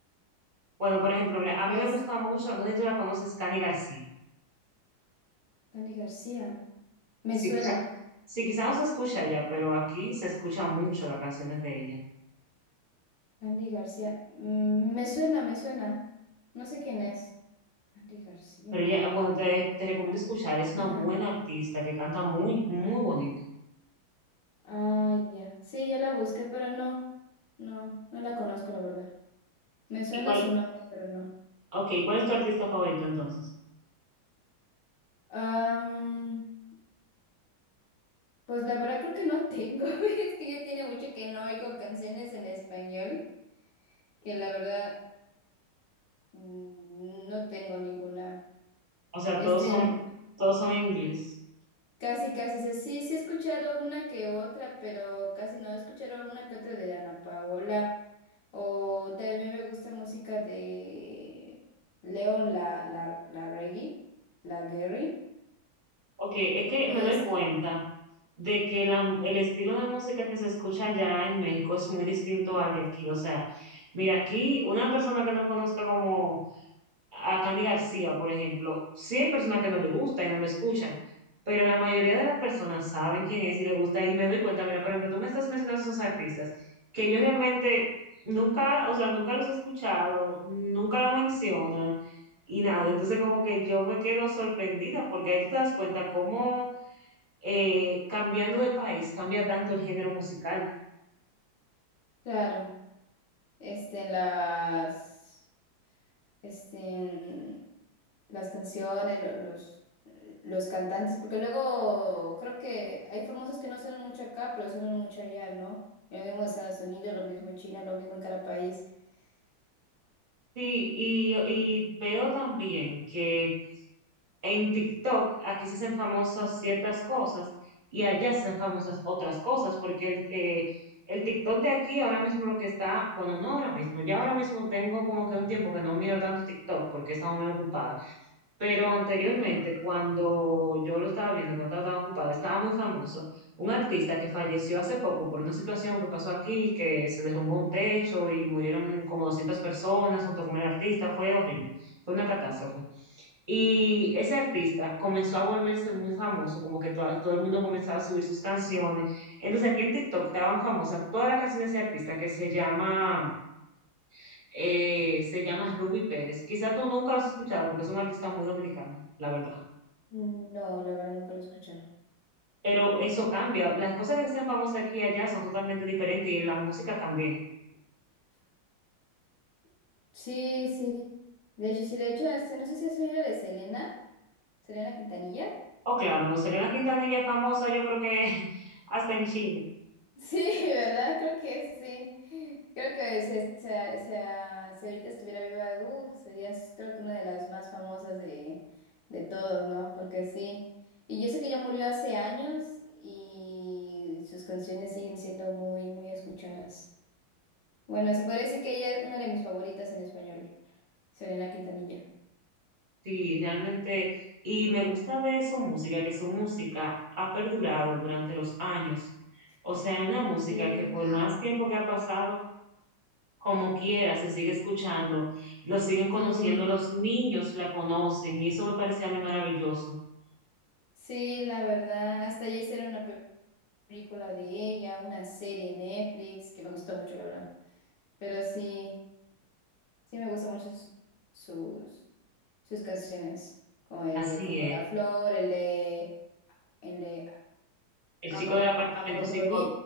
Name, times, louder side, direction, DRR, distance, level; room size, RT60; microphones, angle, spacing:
voice 1, 0.8-4.0 7.4-7.7 8.3-12.0 18.7-23.4 30.2-30.4 31.7-33.5 49.1-49.9 50.4-51.3 66.2-67.8 68.4-76.4 77.1-80.9 81.5-86.5 86.9-87.8 88.2-92.2 92.5-96.7 97.4-100.7 120.6-123.6 124.4-127.5 127.9-130.6 131.1-138.1 138.6-143.2 143.6-151.7 152.1-152.8 153.2-163.3 164.1-169.6 172.6-177.4 185.9-189.6 213.0-214.1 214.4-219.1 219.6-222.4 223.4-230.0 244.1-244.8 248.2-249.6, equal, 40° right, -6 dB, 0.7 m, -29 dB
voice 2, 5.7-6.7 7.2-7.9 13.4-16.0 16.5-17.3 17.9-18.8 20.8-21.1 24.7-27.0 27.6-29.1 29.9-30.6 30.9-31.3 35.3-36.6 38.5-43.2 44.2-44.9 46.3-48.4 49.4-50.0 52.0-57.9 58.5-61.6 62.0-63.9 64.4-65.2 66.9-67.4 102.2-102.7 103.6-105.0 106.4-107.6 108.3-109.7 110.1-115.8 116.1-118.8 139.2-139.6 170.1-171.8 180.1-181.1 181.6-183.9 184.7-185.5 190.2-198.6 199.1-200.7 201.1-202.7 203.0-206.8 207.9-210.5 211.2-212.0 220.5-221.0 226.1-226.6 231.0-233.2 233.9-237.5 238.2-238.9 240.1-240.8 241.3-241.9 242.7-243.5 243.9-246.1 246.8-247.2 248.3-248.6 248.9-249.6, left 1 dB, 65° left, -6 dB, 1.5 m, -34 dB
3.7 x 2.1 x 4.0 m, 0.85 s
omnidirectional pair, 2.3 m